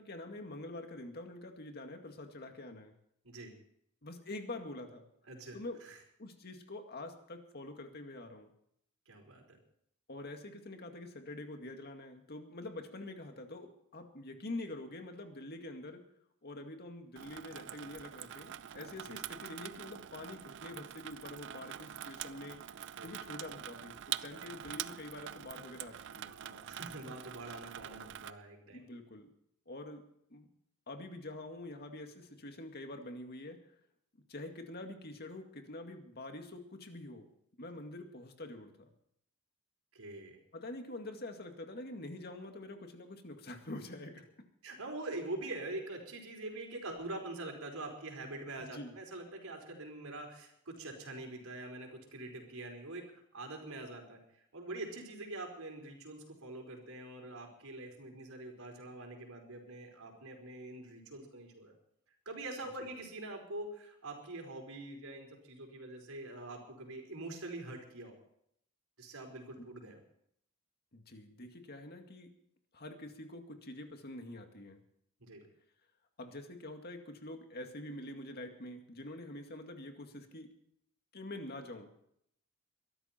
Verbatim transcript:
क्या नाम है, मंगलवार का दिन था, उन्होंने कहा तुझे जाना है प्रसाद चढ़ा के आना है। जी। बस एक बार बोला था। अच्छा। तो मैं उस चीज़ को आज तक फ़ॉलो करते हुए आ रहा हूँ। क्या बात है! और ऐसे ही किसी ने कहा था कि सैटरडे को दिया जलाना है, तो मतलब बचपन में कहा था, तो आप यकीन नहीं करोगे, मतलब दिल्ली के अंदर, और अभी तो हम दिल्ली में रहते ही नहीं अलग रहते, ऐसी-ऐसी स्थिति रही है कि मतलब पानी घुटने भर से भी ऊपर हो बाढ़ की सिचुएशन में, क्योंकि छोटा था काफ़ी, उस टाइम पे दिल्ली में कई बार ऐसे बाढ़ वगैरह आ चुकी है। वहाँ तो बाढ़ आना कॉमन हो गया है एक टाइम। बिल्कुल। और उम, अभी भी जहाँ हूँ, यहाँ भी ऐसी सिचुएशन कई बार बनी हुई है। चाहे कितना भी कीचड़ हो, कितना भी बारिश हो, कुछ भी हो, मैं मंदिर पहुँचता ज़रूर था। ओके। पता नहीं क्यों अंदर से ऐसा लगता था ना कि नहीं जाऊँगा तो मेरा कुछ ना कुछ नुकसान हो जाएगा। हाँ, वो वो भी है। एक अच्छी चीज़ ये भी है कि एक अधूरापन-सा लगता है, जो आपकी हैबिट में आ जी, जाता है। ऐसा लगता है कि आज का दिन मेरा कुछ अच्छा नहीं बीता या मैंने कुछ क्रिएटिव किया नहीं। वो एक आदत में आ जाता है और बड़ी अच्छी चीज़ है कि आप इन रिचुअल्स को फ़ॉलो करते हैं और आपकी लाइफ़ में इतनी सारे उतार-चढ़ाव आने के बाद भी अपने आपने अपने इन रिचुअल्स को नहीं छोड़ा। कभी ऐसा हुआ है कि जी। किसी ने आपको आपकी हॉबीज़ या इन सब चीज़ों की वज़ह से अ, आपको कभी इमोशनली हर्ट किया हो, जिससे आप बिल्कुल टूट गए हो? जी, देखिए क्या है ना कि हर किसी को कुछ चीज़ें पसंद नहीं आती हैं। जी। अब जैसे क्या होता है, कुछ लोग ऐसे भी मिले मुझे लाइफ में जिन्होंने हमेशा मतलब ये कोशिश की कि मैं ना जाऊं,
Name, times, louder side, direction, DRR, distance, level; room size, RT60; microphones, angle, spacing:
voice 1, 0.0-2.9 4.0-5.1 5.5-5.8 6.2-8.5 10.1-16.1 16.4-22.6 23.0-26.4 28.7-29.3 29.7-30.0 30.3-30.5 30.9-33.6 34.3-37.3 37.6-38.9 40.5-44.2 48.6-48.9 69.6-69.7 70.9-72.3 72.7-74.8 76.2-80.5 81.1-81.9, left 2 dB, 45° left, 5 dB, 2.1 m, -46 dB
voice 2, 5.3-6.0 9.1-9.6 19.1-19.2 23.0-23.3 24.4-24.7 26.3-28.8 39.9-40.4 44.6-53.0 53.3-54.2 54.5-61.7 62.2-68.2 69.0-70.0 75.2-75.4, right 2 dB, 75° right, 2 dB, 4.7 m, -44 dB
Water tap faucet / Sink (filling or washing), 17.2-28.3, right 10 dB, 55° right, 0.5 m, -45 dB
23.0 x 13.0 x 4.4 m, 0.71 s
head